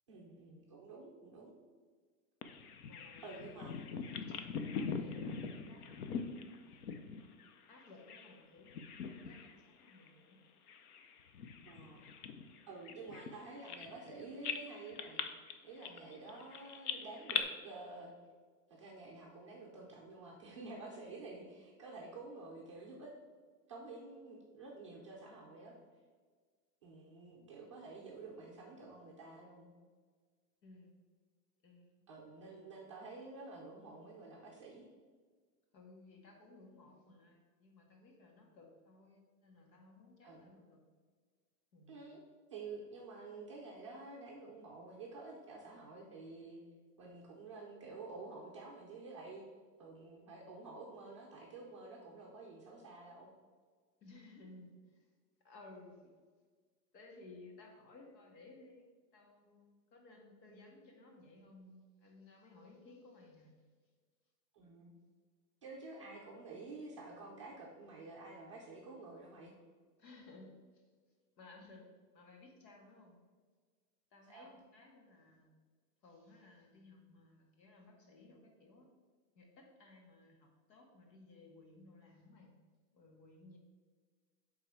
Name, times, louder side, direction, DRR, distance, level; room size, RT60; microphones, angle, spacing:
voice 1, 0.1-1.6 3.2-3.7 11.6-12.0 12.7-15.2 15.6-18.1 18.7-23.1 23.7-25.7 26.8-29.7 32.1-34.9 40.2-40.6 41.9-42.2 42.5-46.6 47.0-49.4 49.8-53.3 64.5-64.9 65.6-69.5 74.3-74.5, right 3 dB, 20° right, -3 dB, 0.4 m, -50 dB
Bird vocalization bird call bird song, 2.4-8.4 8.7-9.6 9.9-10.1 10.7-14.1 14.4-17.4, left 6 dB, 65° left, 0.8 m, -42 dB
voice 2, 2.9-3.8 4.8-6.3 7.7-10.4 16.0-16.2 30.6-31.0 31.6-32.0 32.4-32.7 35.7-40.8 41.7-42.1 54.0-54.8 55.4-56.1 56.9-63.5 70.0-70.6 71.4-73.2 74.1-75.5 76.0-78.9 79.4-82.5 82.9-83.6, left 2 dB, 90° left, 1 dB, 1.9 m, -58 dB
8.4 x 3.6 x 4.7 m, 1.5 s
supercardioid pair, 160°, 49 cm